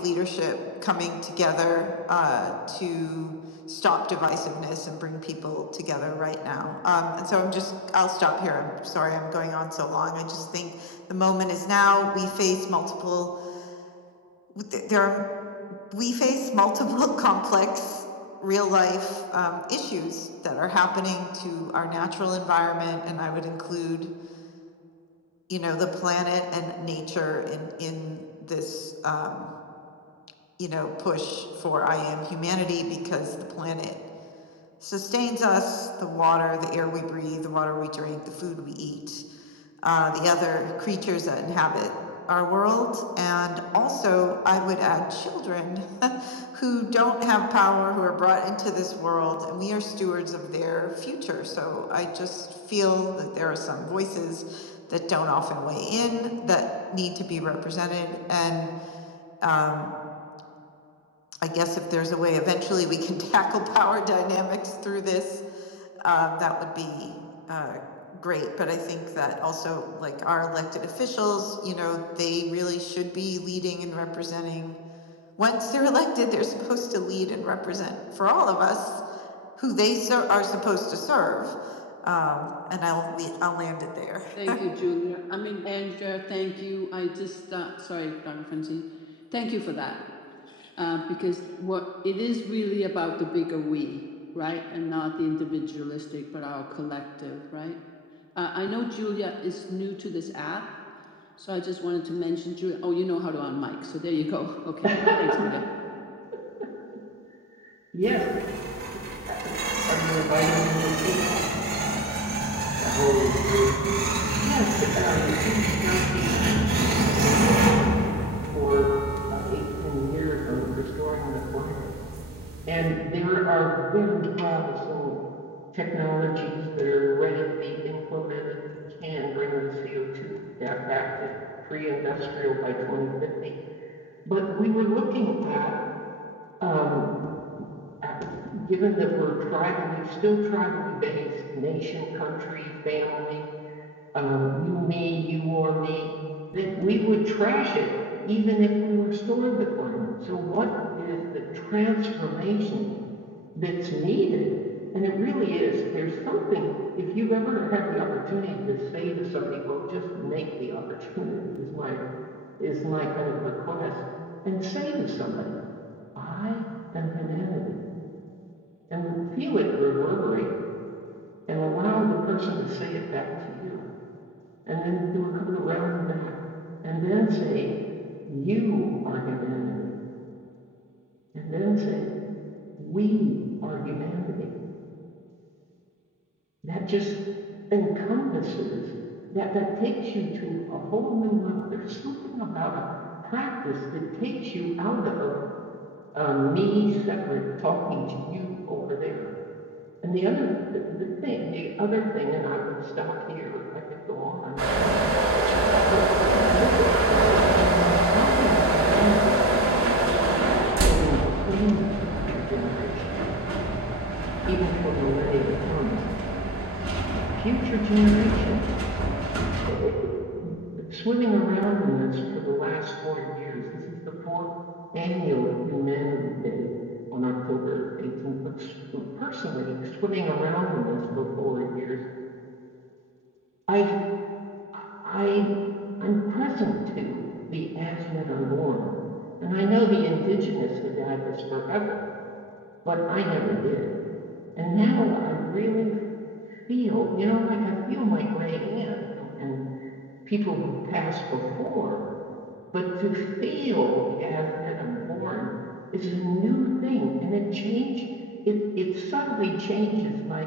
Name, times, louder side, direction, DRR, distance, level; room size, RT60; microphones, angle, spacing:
voice 1, 0.0-3.3 3.7-13.3 14.6-15.2 15.9-18.0 18.4-24.1 25.5-29.5 30.6-34.0 34.8-39.2 39.8-41.9 42.3-58.7 59.4-59.9 61.4-65.4 66.0-67.2 67.5-67.8 68.2-74.8 75.4-78.9 79.6-81.7 82.0-84.6, left 4 dB, 70° left, 8 dB, 0.7 m, -26 dB
voice 2, 84.4-88.9 89.3-90.0 90.5-94.0 94.3-97.8 98.4-100.7 101.4-104.9 105.2-105.6 108.2-108.4, left 2 dB, 20° left, 5 dB, 0.4 m, -30 dB
voice 3, 104.8-105.5 106.3-107.0 107.6-108.6 108.9-109.6 109.8-111.2 112.8-113.8 114.4-118.0 118.5-119.0 119.3-121.9 122.7-125.2 125.7-128.6 129.0-131.4 131.6-133.5 134.3-135.7 136.6-137.7 138.0-143.4 143.8-143.9 144.1-146.1 146.5-147.9 148.2-153.0 153.6-154.5 154.9-162.0 162.6-164.0 164.4-165.6 166.2-167.8 168.9-170.5 171.5-173.9 174.7-176.4 176.8-177.8 178.3-179.9 181.3-182.2 182.8-184.5 186.6-187.1 187.7-188.9 189.3-192.9 193.2-195.4 196.1-199.3 200.0-204.7 205.7-209.5 210.9-213.2 214.4-216.0 217.3-218.6 219.6-224.5 224.9-226.7 227.1-232.0 233.7-234.0 234.7-235.6 236.0-238.9 239.4-242.0 242.8-244.1 244.6-246.0 246.5-249.9 250.3-252.0 252.7-255.5 255.9-258.0 258.4-260.4, right 1 dB, 35° right, 0 dB, 1.4 m, -27 dB
sound 1, 108.0-122.9, right 1 dB, 50° right, 1.3 m, -27 dB
sound 2, 204.6-219.7, right 2 dB, 75° right, 1.2 m, -24 dB
9.4 x 7.6 x 6.8 m, 2.8 s
head